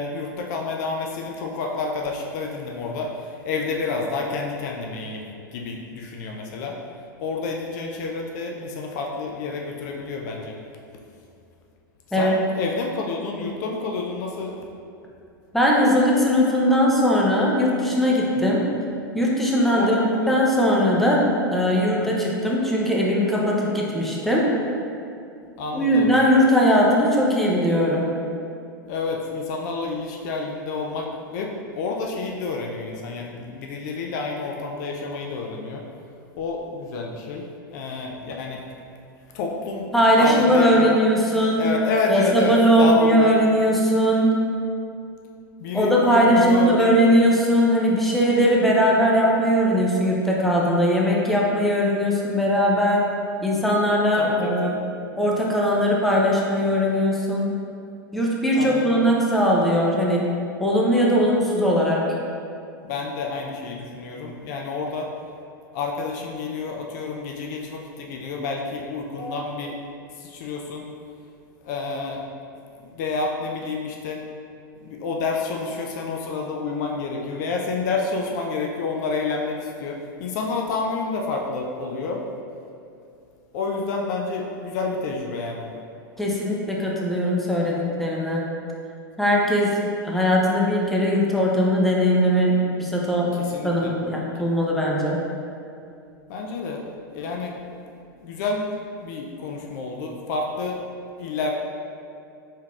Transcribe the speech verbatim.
Yurtta kalmaya devam etseydim çok farklı arkadaşlıklar edindim orada. Evde biraz daha kendi kendime iyiyim gibi düşünüyor mesela. Orada edineceğin çevrede insanı farklı bir yere götürebiliyor bence. Sen evet. Evde mi kalıyordun, yurtta mı kalıyordun, nasıl? Ben hazırlık sınıfından sonra yurt dışına gittim. Yurt dışından döndükten sonra da e, yurda çıktım çünkü evimi kapatıp gitmiştim. Anladım. Bu yüzden yurt hayatını çok iyi biliyorum. Evet, insanlarla ilişki halinde olmak ve orada şeyi de öğreniyor insan, yani birileriyle aynı ortamda yaşamayı da öğreniyor. O güzel bir şey. Ee, yani toplum... Paylaşımı öğreniyorsun, evet, evet, sabırlı evet, olmayı öğreniyorsun. Bir o da paylaşımını öğreniyorsun, hani bir şeyleri beraber yapmayı öğreniyorsun yurtta kaldığında, yemek yapmayı öğreniyorsun beraber, insanlarla ortak alanları paylaşmayı öğreniyorsun. Yurt birçok olanak sağlıyor, hani olumlu ya da olumsuz olarak. Ben de aynı şeyi düşünüyorum. Yani orada arkadaşın geliyor, atıyorum gece geç vakitte geliyor, belki uykundan bir sıçrıyorsun ee, veya ne bileyim işte o ders çalışıyor, sen o sırada uyuman gerekiyor veya senin ders çalışman gerekiyor, onlar eğlenmek istiyor. İnsanlara tahammülün de farklı oluyor. O yüzden bence güzel bir tecrübe yani. Kesinlikle katılıyorum söylediklerine. Herkes hayatında bir kere yurt ortamını deneyimleme fırsatı tanım, yani bulmalı bence. Bence de. Yani güzel bir konuşma oldu. Farklı iller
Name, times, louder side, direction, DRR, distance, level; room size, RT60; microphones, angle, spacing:
voice 1, 0.0-5.2 5.5-6.8 7.2-10.6 12.1-14.6 18.4-18.6 19.7-20.4 25.6-26.1 28.9-35.9 36.4-38.6 39.3-41.0 41.6-43.3 45.6-46.9 54.2-54.7 58.5-59.1 62.8-65.1 65.7-69.9 70.2-70.8 71.6-72.2 72.8-74.2 74.8-82.2 83.5-85.7 93.3-93.9 94.3-94.4 96.3-96.8 97.1-97.6 97.8-98.7 99.0-100.8 101.2-101.5, left 3 dB, 55° left, 1 dB, 0.4 m, -29 dB
voice 2, 15.5-18.6 19.1-24.5 25.7-28.1 39.9-41.6 42.1-44.3 45.7-53.1 53.4-54.7 55.2-57.5 58.1-60.2 60.6-62.0 86.2-88.4 89.2-89.7 90.0-93.3 93.6-95.2, equal, ahead, -4 dB, 0.6 m, -20 dB
4.4 x 3.6 x 2.4 m, 2.5 s
hypercardioid pair, 95°, 12 cm